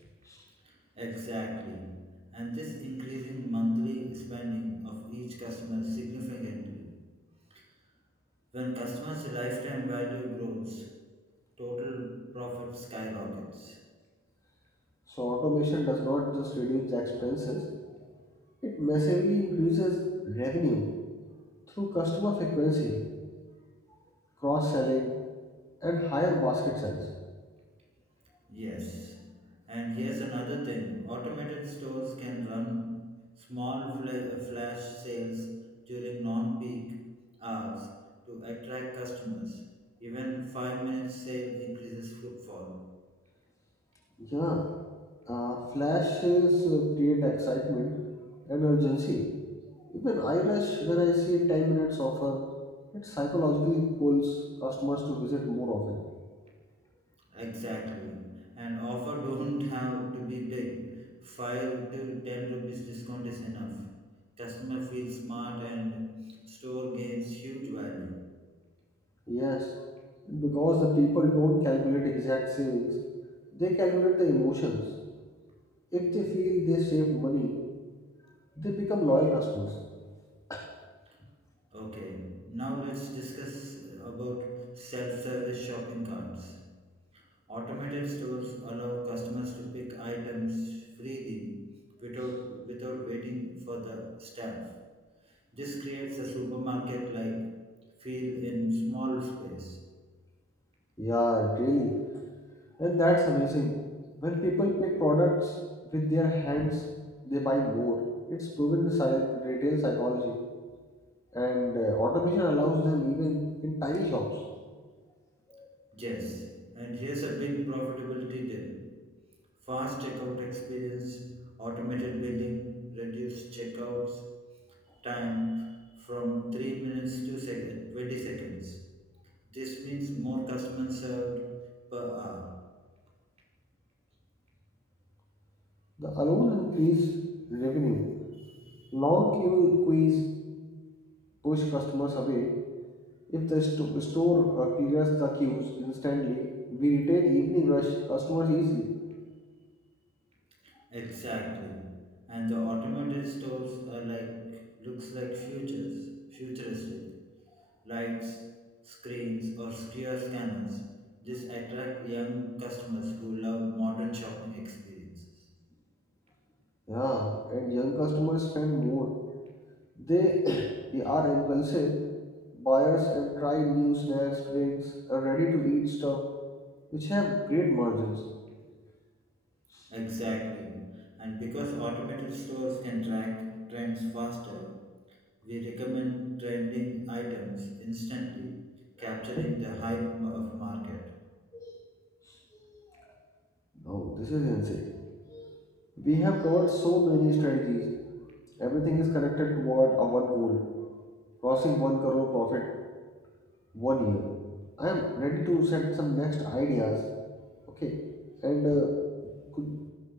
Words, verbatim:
Exactly. And this increasing monthly spending of each customer significantly. When customers' lifetime value grows, total profit skyrockets. So automation does not just reduce the expenses, it massively increases revenue through customer frequency, cross-selling, and higher basket size. Yes. And here's another thing, automated stores can run small fla- flash sales during non peak hours to attract customers. Even five minutes sale increases footfall. Yeah, uh, flashes uh, create excitement and urgency. Even I rush when I see ten minutes offer. It psychologically pulls customers to visit more often. Exactly. And offer don't have to be big. five to ten rupees discount is enough. Customer feels smart and store gains huge value. Yes, because the people don't calculate exact savings, they calculate the emotions. If they feel they save money, they become loyal customers. Okay, now let's discuss about self-service shopping carts. Automated stores allow customers to pick items freely without, without waiting for the staff. This creates a supermarket-like feel in small space. Yeah, really. And that's amazing. When people pick products with their hands, they buy more. It's proven the psy- retail psychology. And uh, automation allows them even in tiny shops. Yes, and here's a big profitability tip. Fast checkout experience, automated billing, reduced checkouts time from three minutes to sec- twenty seconds. This means more customers served per hour. The alone increase revenue. Long queue queues push customers away. If the sto- store uh, clears the queues instantly, we retain evening rush customers easily. Exactly. And the automated stores are like looks like futures, futuristic. Lights, screens, or Q R scanners. This attract young customers who love modern shopping experiences. Yeah, and young customers spend more. They, they are impulsive buyers and try new snacks, drinks, and ready to eat stuff which have great margins. Exactly. And because automated stores can track trends faster, we recommend trending items instantly, capturing the hype of market. Now, this is insane. We have covered so many strategies. Everything is connected toward our one goal, crossing one crore profit one year. I am ready to set some next ideas. Okay, and uh, could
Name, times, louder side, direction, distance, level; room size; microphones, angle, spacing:
voice 1, 0.6-7.0 7.5-7.6 8.5-11.0 11.6-13.8 28.5-37.1 37.4-39.6 40.0-42.8 57.3-64.0 64.4-68.3 81.7-86.7 87.1-87.2 87.5-91.7 92.0-94.8 95.5-97.6 98.0-99.8 115.9-119.0 119.6-124.4 125.0-128.8 129.5-132.6 138.4-139.1 150.6-157.2 157.8-158.5 158.8-161.0 161.2-165.5 179.9-184.9 185.4-188.7 189.0-191.2, equal, 25° right, 5.8 m, -36 dB
voice 2, 15.1-17.6 18.6-20.9 21.7-23.0 24.4-25.1 25.8-27.1 44.2-44.7 45.3-48.0 48.5-49.3 49.9-52.5 52.9-56.0 69.3-69.7 70.3-73.0 73.5-74.9 75.9-77.6 78.6-79.8 80.5-80.7 101.0-102.0 102.8-103.8 104.2-105.6 105.9-106.9 107.3-110.4 111.3-114.4 115.5-115.7 136.0-137.2 137.5-138.1 138.9-140.3 141.4-142.5 143.3-148.9 166.9-169.1 170.0-172.0 172.6-176.3 176.9-178.2 179.7-179.9 189.4-189.5 191.6-191.8 192.7-192.8 193.8-195.0 195.3-195.5 196.0-197.9 198.6-200.6 201.4-202.7 203.7-204.3 204.8-207.1 207.8-208.0 208.4-209.0 209.6-209.8, left 1 dB, 15° left, 2.8 m, -27 dB
29.0 x 19.0 x 6.3 m
head